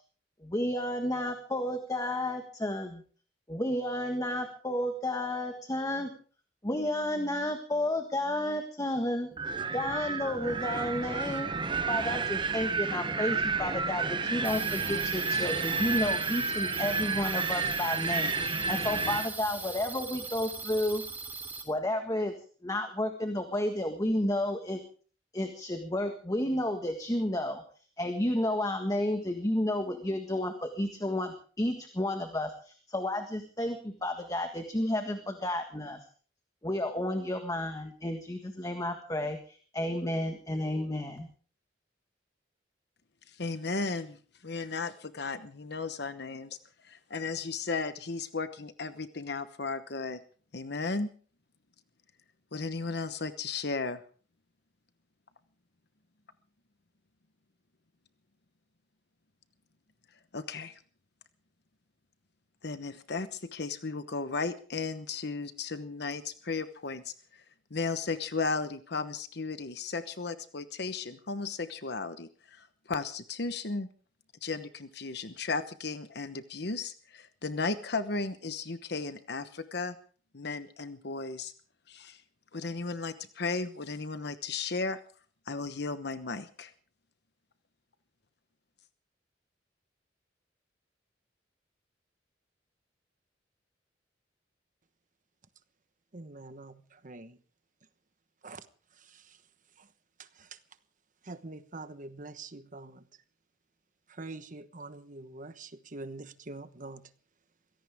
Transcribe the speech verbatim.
We are not forgotten. We are not forgotten. We are not forgotten. God knows our name. Father, I just thank you and I praise you, Father God, that you don't forget your children. You know each and every one of us by name. And so, Father God, whatever we go through, whatever is not working the way that we know it, it should work, we know that you know. And you know our names, and you know what you're doing for each one, each one of us. So I just thank you, Father God, that you haven't forgotten us. We are on your mind. In Jesus' name I pray. Amen and amen. Amen. We are not forgotten. He knows our names. And as you said, he's working everything out for our good. Amen. Would anyone else like to share? Okay, then if that's the case, we will go right into tonight's prayer points. Male sexuality, promiscuity, sexual exploitation, homosexuality, prostitution, gender confusion, trafficking and abuse. The night covering is U K and Africa, men and boys. Would anyone like to pray? Would anyone like to share? I will yield my mic. Amen. I'll pray. Heavenly Father, we bless you, God. Praise you, honor you, worship you, and lift you up, God.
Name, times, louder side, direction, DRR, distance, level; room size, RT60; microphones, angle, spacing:
voice 1, 0.4-3.0 3.5-6.1 6.6-9.3 9.7-11.5 11.9-21.0 21.7-22.3 22.6-24.8 25.3-27.6 28.0-36.0 36.6-41.3, left 1 dB, 20° left, 5 dB, 1.6 m, -31 dB
Wind, 9.4-19.3, right 4 dB, 25° right, 0.9 m, -31 dB
sound 1, 14.4-21.6, right 4 dB, 10° right, 3.3 m, -41 dB
voice 2, 43.3-50.2 50.5-51.1 52.5-54.0 60.1-60.8 62.6-67.4 67.7-73.9 74.4-80.0 80.3-81.5 81.9-82.2 82.5-85.0 85.5-86.7, left 4 dB, 65° left, 10 dB, 1.1 m, -35 dB
voice 3, 96.1-97.4 98.4-98.6 100.4-100.5 101.3-103.0 104.2-107.0, right 2 dB, 45° right, 11 dB, 1.2 m, -44 dB
23.5 x 17.0 x 3.6 m, 0.42 s
head